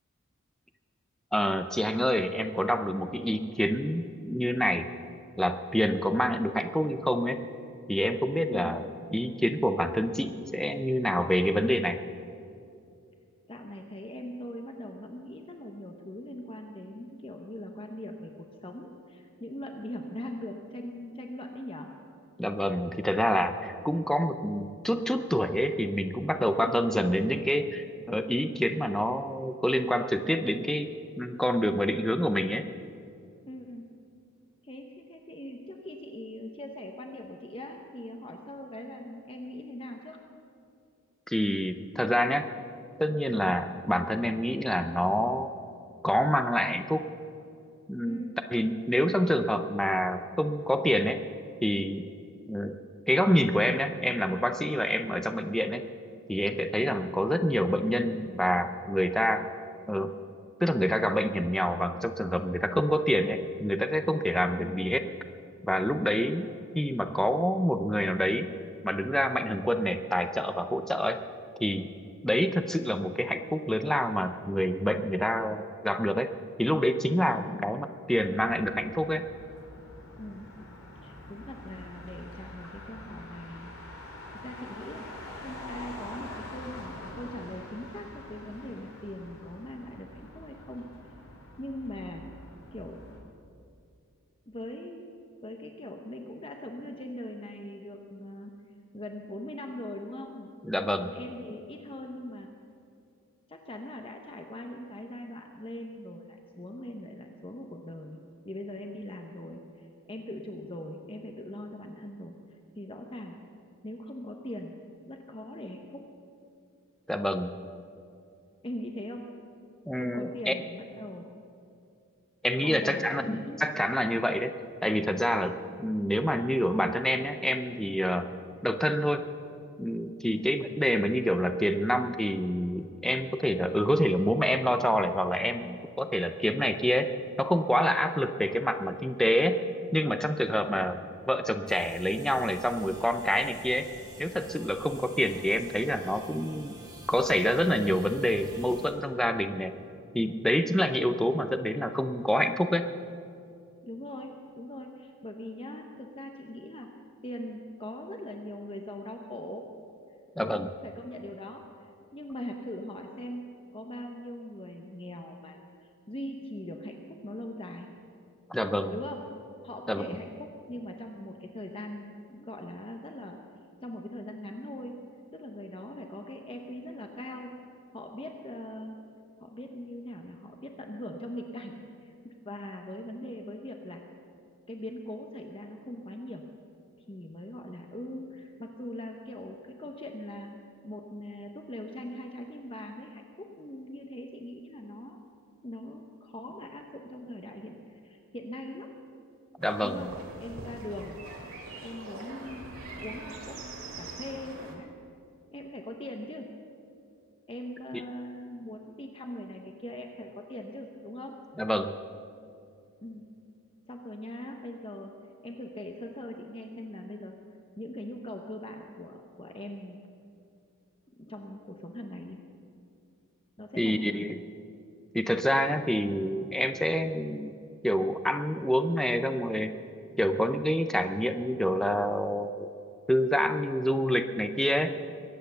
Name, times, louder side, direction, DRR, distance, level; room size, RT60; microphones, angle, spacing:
voice 1, 1.3-4.9 5.4-7.4 7.9-8.8 9.1-12.0 22.4-30.9 31.2-32.6 41.3-42.5 43.0-45.5 46.0-47.0 47.9-48.2 48.5-51.2 51.6-52.0 52.5-52.8 53.1-55.8 56.3-59.4 59.9-60.1 60.6-65.0 65.6-66.5 66.8-68.5 68.8-71.2 71.6-71.9 72.2-76.3 76.6-79.2 100.6-101.1 117.1-117.5 119.9-120.5 122.4-124.6 124.8-128.3 128.6-129.3 129.8-137.1 137.4-139.6 139.9-141.0 141.3-143.9 144.2-146.8 147.1-149.7 150.1-152.9 160.4-160.7 168.5-169.0 169.9-170.0 199.6-200.1 211.6-211.9 223.8-224.3 225.1-227.5 227.8-229.7 230.2-232.7 233.1-234.9, equal, ahead, 7 dB, 0.5 m, -27 dB
voice 2, 13.5-21.9 26.7-27.2 33.5-33.9 34.6-40.2 48.0-48.4 55.0-55.2 56.7-57.1 64.4-64.8 66.0-66.4 77.0-77.2 77.5-77.8 80.2-80.5 81.0-83.7 84.3-85.1 85.4-90.9 91.6-92.3 92.7-93.1 94.5-95.0 95.4-98.5 98.9-100.5 101.0-102.5 103.5-108.2 108.4-112.3 112.8-113.3 113.8-114.7 115.1-116.0 118.6-119.2 120.0-121.3 122.6-123.6 125.7-125.9 130.2-130.5 153.8-156.9 157.2-159.6 160.4-161.6 162.1-167.9 168.9-169.2 169.6-173.4 173.8-175.0 175.3-177.6 177.9-179.0 179.4-184.0 184.7-186.5 187.1-190.5 190.8-195.2 195.6-198.9 199.8-200.1 200.4-201.2 201.8-203.6 204.0-204.9 205.5-206.5 207.5-211.3 213.0-213.3 213.9-215.1 215.4-217.3 217.8-220.0 221.1-222.4 223.6-224.3, left 1 dB, 25° left, 3 dB, 0.9 m, -41 dB
Motor vehicle (road), 78.2-93.2, left 1 dB, 65° left, 3.8 m, -45 dB
sound 1, 141.7-148.9, right 1 dB, 15° right, 2.3 m, -48 dB
sound 2, 199.6-204.7, right 2 dB, 65° right, 2.5 m, -43 dB
22.5 x 8.9 x 6.9 m, 2.5 s
head